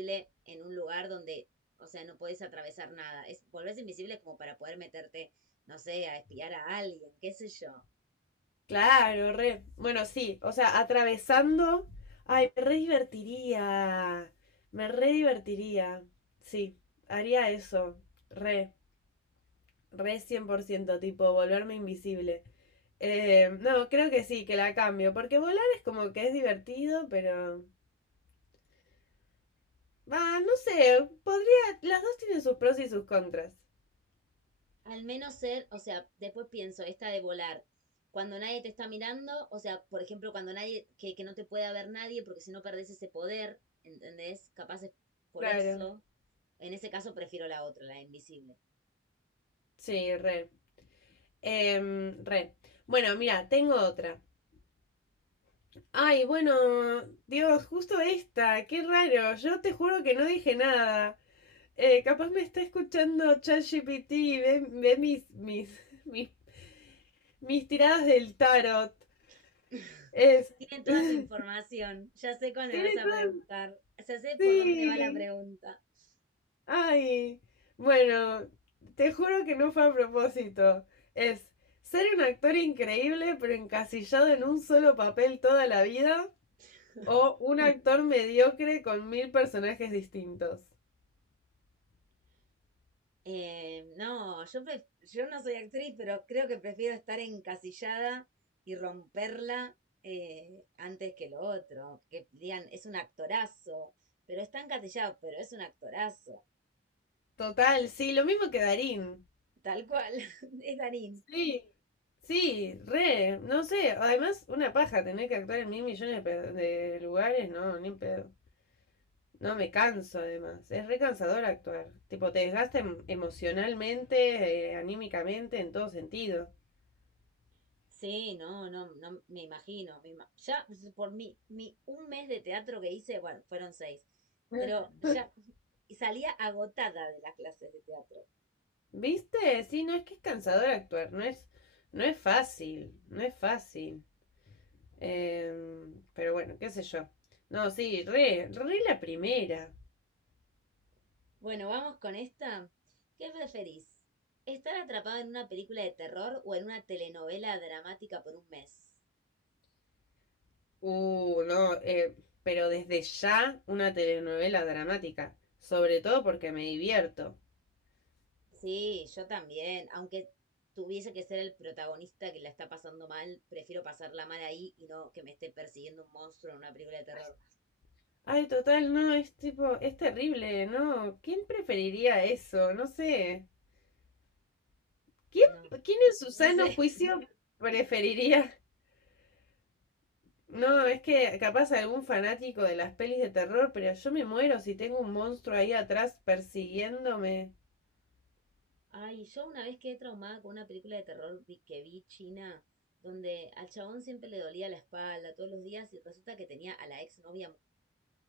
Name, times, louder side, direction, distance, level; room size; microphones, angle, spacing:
voice 1, 0.0-1.4 1.8-5.3 5.7-7.8 34.8-37.6 38.1-43.6 43.8-44.9 45.3-46.0 46.6-48.5 69.3-69.4 69.7-70.1 70.7-75.8 86.6-87.1 93.3-98.3 98.7-99.7 100.0-103.9 104.3-106.4 109.6-111.2 128.0-134.0 134.6-135.3 135.9-138.2 151.4-152.7 153.2-153.8 154.5-158.7 168.6-170.3 170.8-177.3 186.4-186.8 198.9-202.6 203.0-207.6, right 2 dB, 45° right, 0.4 m, -40 dB
voice 2, 8.7-11.8 12.3-14.3 14.7-16.0 16.5-16.7 17.1-17.9 18.4-18.7 19.9-22.4 23.0-27.6 30.1-33.5 45.4-45.8 49.8-50.5 51.4-52.5 52.9-54.2 55.9-61.1 61.8-66.3 66.5-66.7 67.4-68.9 70.1-70.5 70.9-71.2 72.7-73.4 74.4-75.2 76.7-77.4 77.8-78.5 79.0-80.8 81.2-81.4 81.9-86.3 87.1-90.6 107.4-109.2 111.3-111.6 112.3-118.3 119.4-126.5 134.5-134.7 135.0-135.2 138.9-141.4 141.9-144.0 145.0-147.1 147.5-149.7 160.8-162.1 162.5-165.3 165.6-167.3 177.1-177.2 178.3-183.4 185.3-187.3 187.6-188.5 190.5-197.5, left 4 dB, 55° left, 0.4 m, -28 dB
2.2 x 2.1 x 2.8 m
head